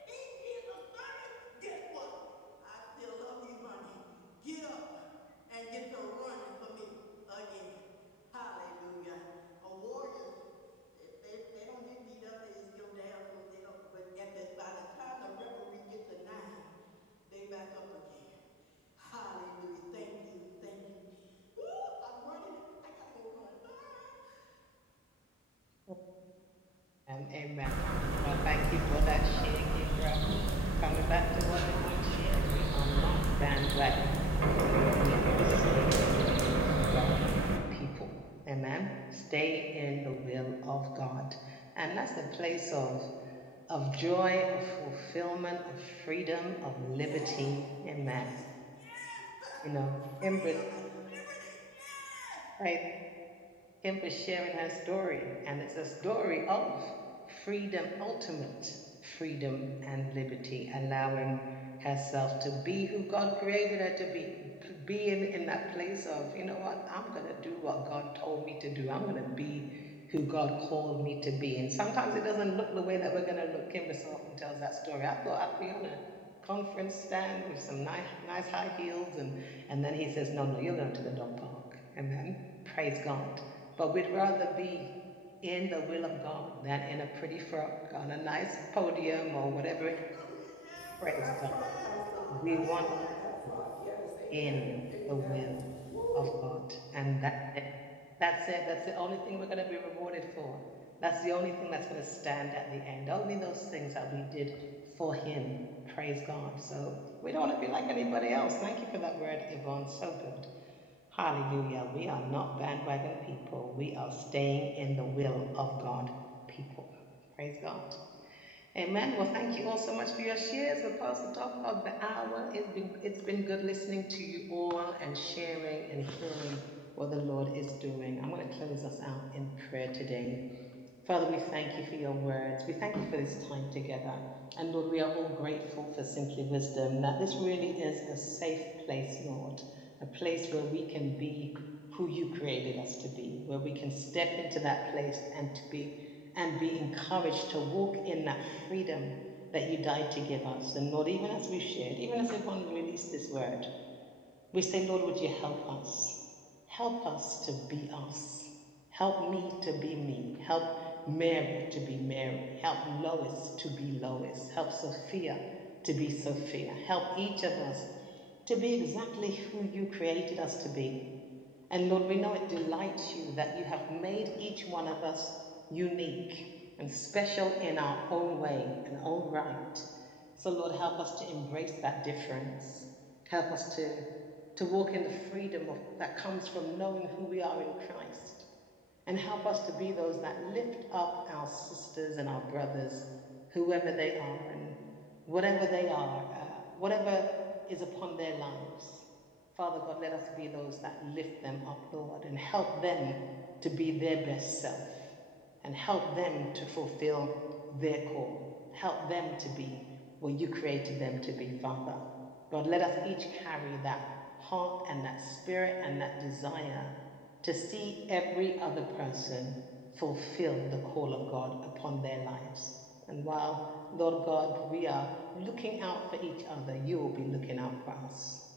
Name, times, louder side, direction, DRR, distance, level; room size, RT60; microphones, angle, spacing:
voice 1, 0.1-2.1 2.6-4.0 4.4-5.0 5.5-6.9 7.3-7.8 8.3-9.3 9.6-10.3 10.9-16.7 17.3-18.4 19.0-24.6 46.9-47.7 47.9-52.5 89.8-93.3 110.3-110.4, left 1 dB, 85° left, -3 dB, 1.3 m, -47 dB
voice 2, 27.1-27.7 28.2-30.2 30.8-37.2 37.7-38.1 38.5-43.1 43.7-48.3 49.6-50.5 52.6-52.8 53.8-56.9 57.3-58.8 59.0-76.0 76.4-82.4 82.7-84.9 85.4-89.9 91.0-91.5 92.3-92.8 94.3-94.8 95.1-95.5 96.1-97.3 98.2-100.6 101.0-104.6 104.9-110.5 111.1-116.1 116.5-117.1 117.4-117.9 118.3-126.7 127.0-130.7 131.1-134.2 134.5-141.6 141.9-149.2 149.5-153.6 154.5-156.1 156.7-158.5 158.9-165.4 165.8-171.0 171.7-175.3 175.7-176.5 176.8-179.8 180.4-182.9 183.3-184.1 184.6-188.2 189.1-193.0 193.5-194.8 195.3-197.3 197.7-199.0 199.6-203.2 203.6-205.1 205.6-207.4 207.7-209.8 210.2-212.0 212.5-214.0 214.4-216.9 217.4-219.6 219.9-222.7 223.1-223.6 223.9-228.4, right 1 dB, 5° right, 2 dB, 0.3 m, -36 dB
sound 1, 27.6-37.6, right 2 dB, 75° right, 0.6 m, -30 dB
voice 3, 91.0-96.3, equal, 65° left, 1 dB, 0.7 m, -39 dB
8.8 x 3.7 x 3.8 m, 2.4 s
head